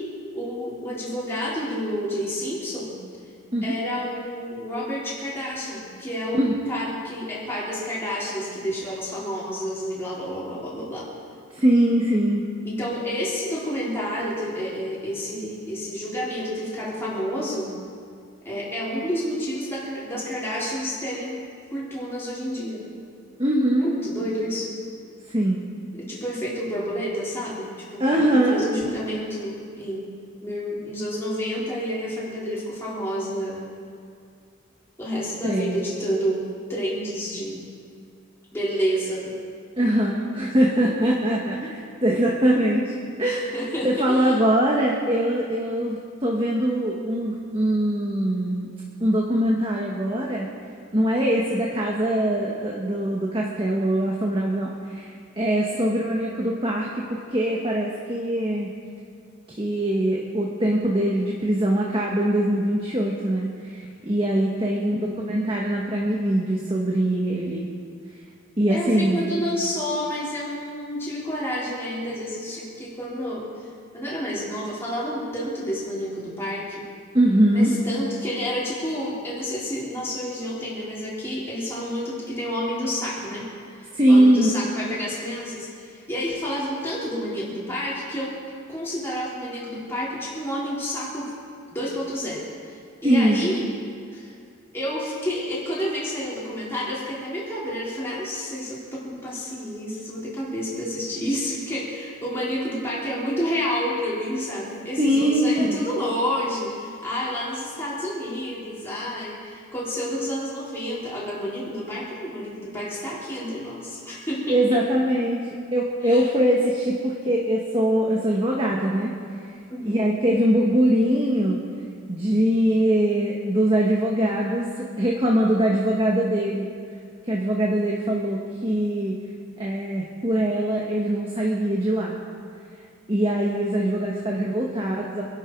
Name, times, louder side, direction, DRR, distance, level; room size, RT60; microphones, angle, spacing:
voice 1, 0.3-3.0 3.6-6.4 6.7-11.1 12.6-17.7 18.4-21.4 21.7-22.8 23.8-24.7 25.9-30.1 30.4-33.7 35.0-36.4 36.7-37.7 38.5-39.3 43.2-44.4 55.7-55.8 64.7-65.8 68.7-73.7 73.9-76.8 77.5-83.5 83.7-88.3 88.7-91.3 91.7-93.7 94.1-94.3 94.7-114.6 116.0-116.3 119.7-120.2 133.7-134.9, equal, 10° left, -8 dB, 3.7 m, -30 dB
voice 2, 11.5-12.4 23.4-23.9 25.3-25.6 28.0-28.7 35.4-35.8 39.8-42.9 43.2-43.5 43.8-48.7 49.0-50.5 50.9-55.1 55.4-58.7 59.5-67.7 68.6-69.3 77.1-77.7 83.9-84.5 93.0-93.4 105.0-105.8 114.5-119.1 119.8-121.6 122.1-126.7 127.2-129.2 129.6-132.2 133.1-135.2, right 1 dB, 25° right, -2 dB, 1.4 m, -22 dB
25.5 x 11.5 x 4.7 m, 2.3 s
head